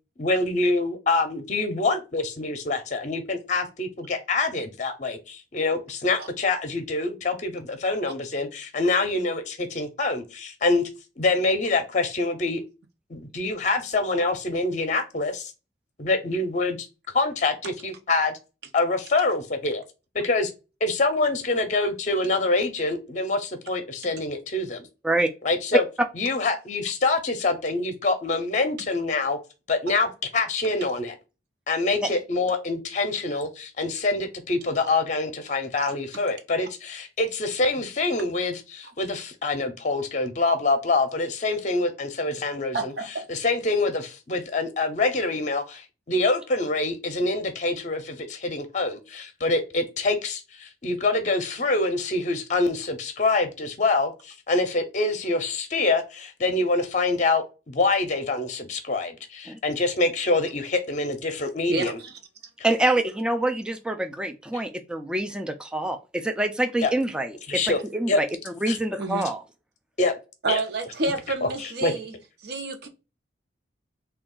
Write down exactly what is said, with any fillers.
will you, um, do you want this newsletter? And you can have people get added that way. You know, snap the chat as you do, tell people the phone numbers in, and now you know it's hitting home. And then maybe that question would be, do you have someone else in Indianapolis that you would contact if you had a referral for here? Because if someone's going to go to another agent, then what's the point of sending it to them? Right. Right. So you have, you've started something, you've got momentum now, but now cash in on it and make it more intentional and send it to people that are going to find value for it. But it's, it's the same thing with, with a, I know Paul's going blah, blah, blah, but it's the same thing with, and so is Ann Rosen, the same thing with a, with an, a regular email. The open rate is an indicator of if it's hitting home, but it, it takes, you've got to go through and see who's unsubscribed as well. And if it is your sphere, then you want to find out why they've unsubscribed and just make sure that you hit them in a different medium. Yeah. And Ellie, you know what? You just brought up a great point. It's a reason to call. It's like, it's like the yep. invite. It's sure. like the invite. Yep. It's a reason to call. Yep. All right, let's hear from Miss Z. Z, you can.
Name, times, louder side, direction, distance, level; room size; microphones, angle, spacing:
voice 1, 0.2-10.9 11.2-12.6 13.1-15.5 16.0-16.8 17.1-18.4 18.7-19.8 20.2-20.5 20.8-24.9 25.4-25.8 26.2-29.4 29.7-31.2 31.7-42.9 43.3-62.0 66.8-66.9 67.5-67.8 68.1-68.2 68.7-68.8 70.0-70.1 70.5-70.6 71.4-71.9, left 3 dB, 40° left, 0.6 m, -25 dB
voice 2, 42.7-43.1 61.7-62.1 69.0-69.2 70.4-72.1 72.4-72.9, right 3 dB, 60° right, 0.7 m, -29 dB
voice 3, 62.6-68.3 68.6-69.4, right 1 dB, 5° right, 0.3 m, -26 dB
3.4 x 2.3 x 3.7 m
head